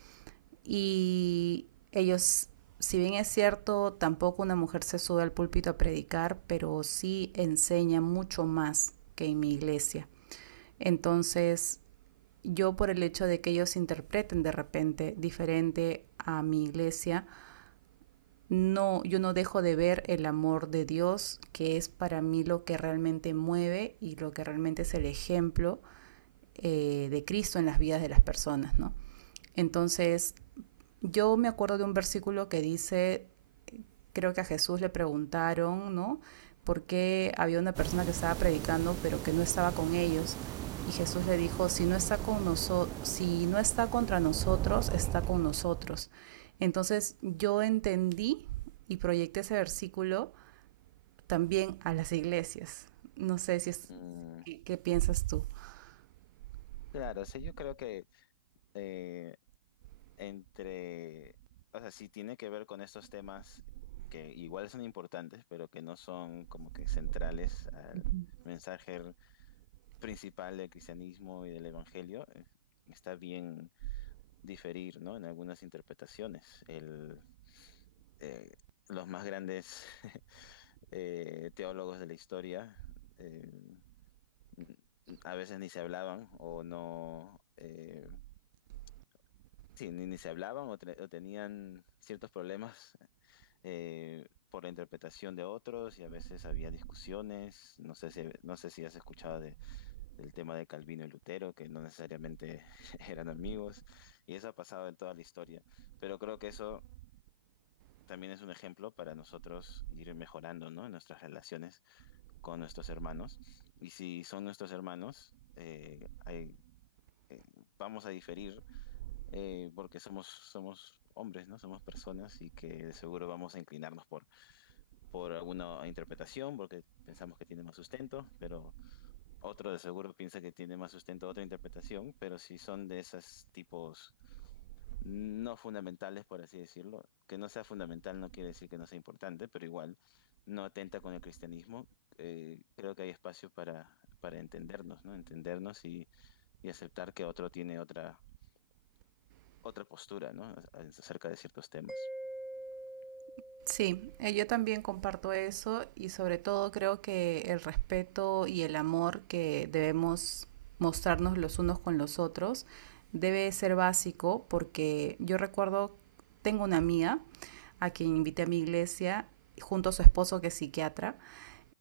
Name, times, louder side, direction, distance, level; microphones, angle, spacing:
voice 1, 0.7-1.7 1.9-2.4 2.8-8.9 9.2-10.1 10.3-11.7 12.4-17.6 18.5-25.9 26.6-28.9 29.6-30.3 31.0-33.3 33.7-33.8 34.1-40.3 40.9-48.4 48.9-50.3 51.3-52.8 53.2-53.8 54.5-55.9 67.9-68.3 153.7-160.4 160.8-166.0 166.4-169.3 169.6-171.6, right 18 dB, 40° right, 0.9 m, -31 dB
sound 1, 37.7-46.0, right 16 dB, 20° right, 1.4 m, -37 dB
voice 2, 53.9-54.5 56.9-58.3 58.7-59.4 60.2-61.3 61.7-63.6 64.1-68.1 68.4-69.5 70.0-72.5 72.9-74.1 74.4-77.8 78.2-78.5 78.9-82.8 83.2-83.8 84.6-84.8 85.1-88.2 89.8-92.9 93.2-99.9 100.2-106.8 108.1-112.1 112.4-115.3 115.6-116.6 117.3-118.9 119.3-124.7 125.1-129.0 129.4-134.4 135.0-137.0 137.3-140.2 140.5-141.9 142.2-143.9 144.2-146.4 146.6-148.2 149.6-152.1, left 14 dB, 45° left, 1.1 m, -45 dB
Mallet percussion, 151.9-154.4, right 1 dB, ahead, 2.3 m, -45 dB
hypercardioid pair, 135°, 17 cm